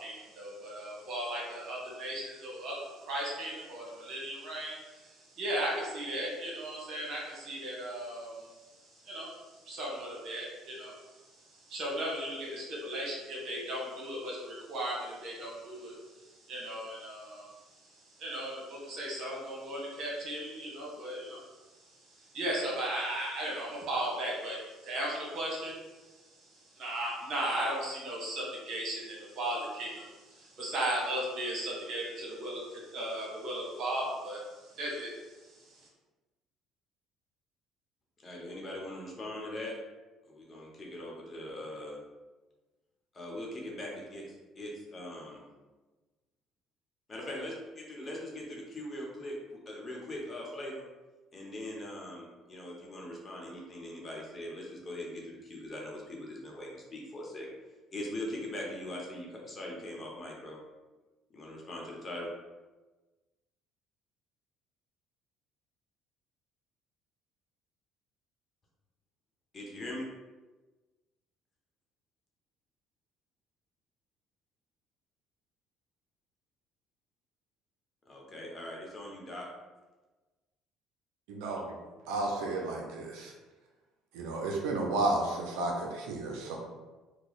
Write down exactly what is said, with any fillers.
Though, but uh, for like the other nations or other Christ kingdom or the millennium reign, yeah, I can see that. You know what I'm saying? I can see that. Um, you know, somewhat of that. You know, so definitely you get the stipulation if they don't do it, what's the requirement if they don't do it. You know, and uh, you know, the book say some gonna go into captivity. You know, but you know, yeah. So I, I you know, I'm gonna fall back, but to answer the question, nah, nah, I don't see no subjugation in the Father kingdom. Besides us being subjugated to the will of uh, the will of the Father, but that's it. All right, do anybody want to respond to that? Or we gonna kick it over to? Uh, uh, we'll kick it back to its its. Um, matter of fact, let's get through. Let's just get through the queue real quick, uh, real quick, uh, Flavor, and then um, you know, if you want to respond to anything that anybody said, let's just go ahead and get through the queue because I know it's people that's been waiting to speak for a second. Is we'll kick it back to you. I see you. Sorry you came off mic, bro. You want to respond to the title? If you hear me? Okay, all right. It's on you, Doc. You know, I'll say it like this. You know, it's been a while since I could hear some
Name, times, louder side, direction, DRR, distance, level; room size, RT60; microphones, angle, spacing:
voice 1, 0.0-35.8, right 1 dB, 60° right, -4 dB, 1.3 m, -37 dB
voice 2, 38.2-39.8 40.3-42.0 43.1-44.2 44.6-45.5 47.1-47.5 48.0-50.9 51.3-57.5 57.9-60.6 61.3-62.3 69.5-70.1 78.1-79.5, left 1 dB, 30° left, -2 dB, 1.0 m, -41 dB
voice 3, 81.3-81.7 82.1-83.3 84.1-86.6, right 2 dB, 85° right, 0 dB, 0.5 m, -32 dB
3.0 x 2.2 x 4.0 m, 1.2 s
supercardioid pair, 85°, 0 cm